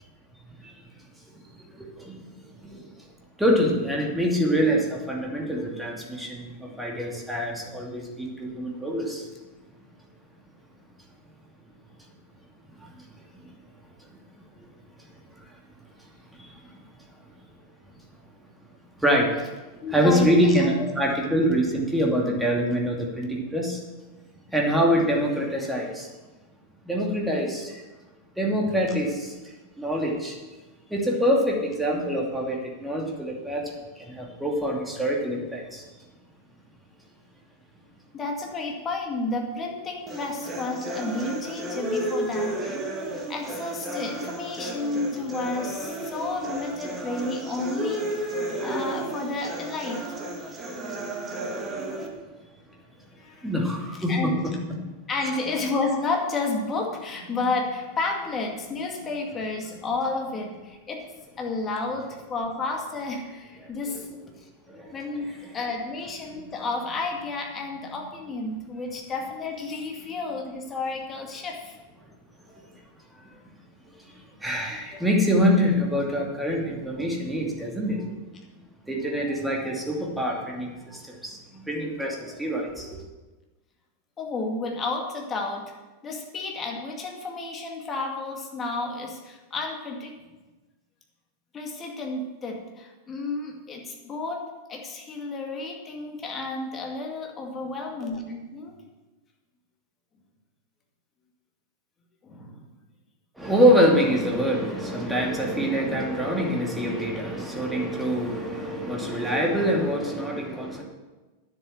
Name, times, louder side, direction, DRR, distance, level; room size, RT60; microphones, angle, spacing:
voice 1, 1.8-2.2 2.6-2.8 3.4-9.2 19.0-19.3 19.9-23.8 24.5-26.1 26.9-27.7 28.4-29.3 29.8-30.3 30.9-33.7 34.0-35.8 53.4-54.5 64.7-65.0 74.4-78.0 78.9-81.3 81.7-82.9 103.4-110.8, equal, 5° right, -1 dB, 2.6 m, -25 dB
voice 2, 19.8-20.9 28.5-28.8 38.1-42.8 43.3-50.1 53.2-54.5 55.1-61.1 61.4-64.3 64.9-65.3 65.5-71.8 81.5-81.7 84.2-85.7 86.0-90.1 91.5-98.7 102.2-102.6, left 3 dB, 25° left, 1 dB, 2.2 m, -31 dB
sound 1, 40.1-52.1, right 1 dB, 20° right, 2.0 m, -33 dB
10.0 x 7.8 x 7.6 m, 1.2 s
figure-of-eight pair, 90°, 0 cm